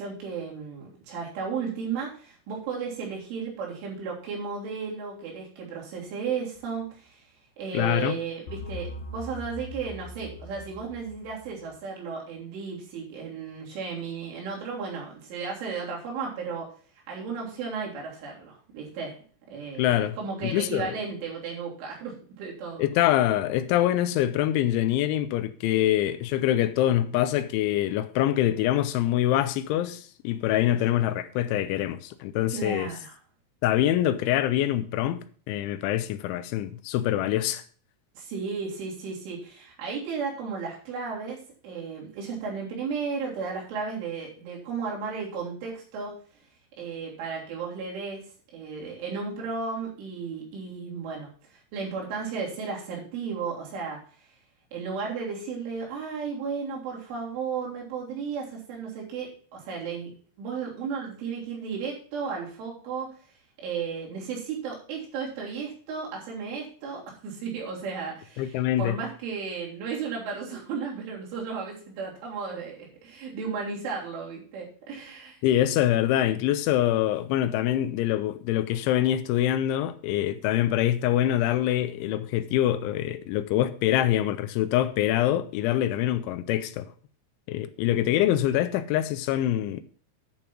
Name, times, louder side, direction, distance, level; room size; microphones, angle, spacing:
voice 1, 0.0-7.2 7.6-16.7 17.1-19.2 19.5-19.9 20.2-22.8 32.5-33.2 38.2-41.4 41.6-46.1 46.8-48.2 48.5-54.0 54.7-60.1 60.4-63.1 63.6-75.4, right 5 dB, 80° right, 5.7 m, -34 dB
voice 2, 7.7-8.2 19.8-20.2 20.4-21.0 22.8-32.9 33.6-37.6 68.4-69.0 75.4-86.9 87.5-89.8, left 12 dB, 80° left, 3.0 m, -25 dB
sound 1, 8.5-11.6, left 2 dB, 65° left, 2.9 m, -40 dB
11.0 x 5.5 x 6.1 m
omnidirectional pair, 5.5 m